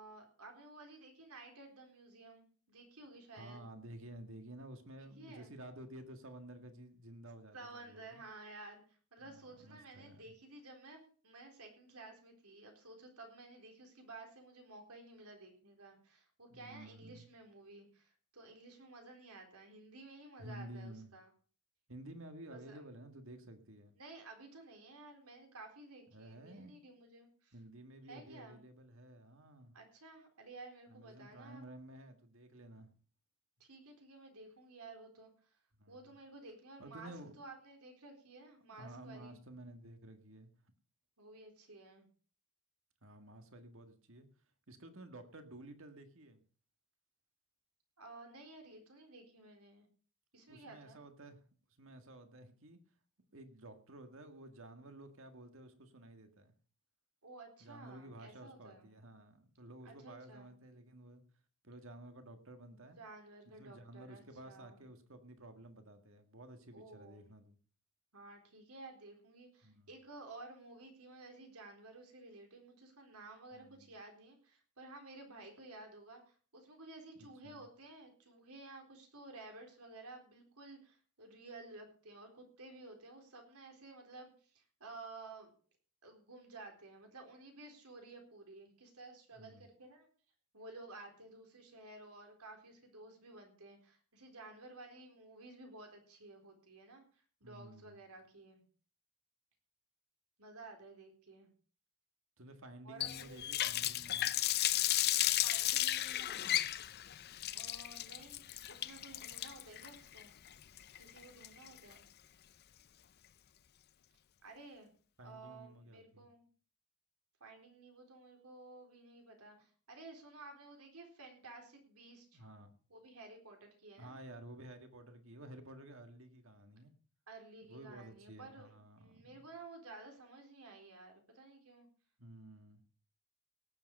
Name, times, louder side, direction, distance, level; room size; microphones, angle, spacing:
voice 1, 0.0-3.7 5.2-5.5 7.5-21.3 22.5-22.8 24.0-27.6 28.1-28.6 29.7-31.6 33.6-35.5 35.9-39.4 41.2-42.1 48.0-49.9 50.3-51.0 57.2-58.9 59.8-60.5 62.7-64.8 66.7-67.2 68.1-85.5 86.0-90.1 90.5-98.6 100.4-101.5 102.8-103.4 105.3-106.4 107.5-110.3 111.0-112.0 114.4-114.9 115.2-116.5 117.4-122.4 122.9-124.2 127.3-131.9, right 2 dB, 85° right, 4.0 m, -54 dB
voice 2, 3.3-8.2 9.2-10.3 16.5-17.3 20.4-21.1 21.9-23.9 26.1-26.7 27.5-29.7 30.9-32.9 35.8-36.1 36.8-37.3 38.7-40.5 43.0-44.3 44.7-46.4 50.5-51.4 51.8-52.8 53.3-56.5 57.6-61.2 61.6-63.0 63.6-67.6 69.6-69.9 73.5-73.9 77.2-77.6 89.3-89.6 97.4-98.0 102.4-104.3 115.2-116.3 122.3-122.7 124.0-126.9 127.7-129.4 132.2-132.8, right 1 dB, 60° right, 1.8 m, -53 dB
Water tap faucet, 103.0-111.9, left 13 dB, 45° left, 0.5 m, -34 dB
18.0 x 7.9 x 5.4 m
head